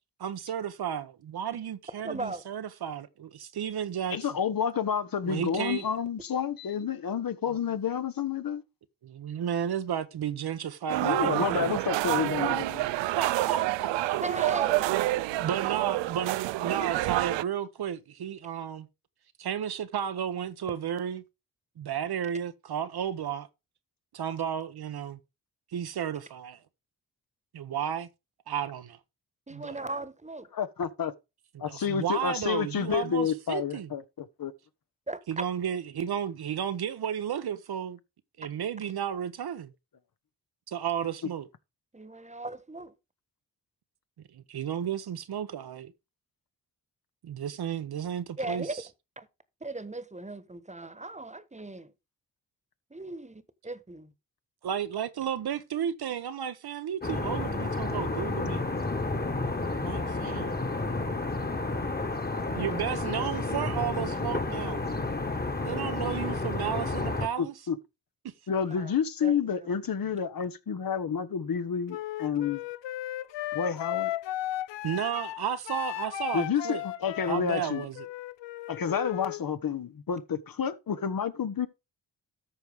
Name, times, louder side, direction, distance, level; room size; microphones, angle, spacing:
voice 1, 0.2-4.2 5.2-5.8 9.0-11.8 12.4-12.5 13.2-14.2 15.4-18.9 19.4-21.2 21.8-23.5 24.1-25.2 25.7-26.6 27.5-28.1 28.5-29.0 29.5-29.8 31.5-33.9 35.3-38.0 38.4-39.7 40.7-41.5 44.3-45.9 47.2-48.9 54.6-58.6 59.8-60.8 62.5-64.8 65.6-67.5 74.8-76.8 77.3-78.0, right 9 dB, 60° right, 0.9 m, -33 dB
voice 2, 2.0-2.4 14.2-14.9 29.5-30.5 35.1-35.4 41.9-42.9 48.4-48.8 49.2-49.3 49.6-51.9 52.9-54.1 68.7-68.9 69.2-69.7, right 2 dB, 15° right, 1.4 m, -37 dB
voice 3, 4.1-8.6 11.0-12.8 30.5-31.1 31.6-34.5 67.4-67.8 68.5-72.6 73.5-74.1 76.3-77.8 78.7-81.7, left 7 dB, 50° left, 1.1 m, -30 dB
sound 1, 10.9-17.4, right 16 dB, 80° right, 0.5 m, -28 dB
sound 2, 57.0-67.3, left 2 dB, 20° left, 1.6 m, -31 dB
Wind instrument woodwind instrument, 71.9-79.4, left 14 dB, 75° left, 0.7 m, -35 dB
13.5 x 4.6 x 3.6 m
supercardioid pair, 40°, 43 cm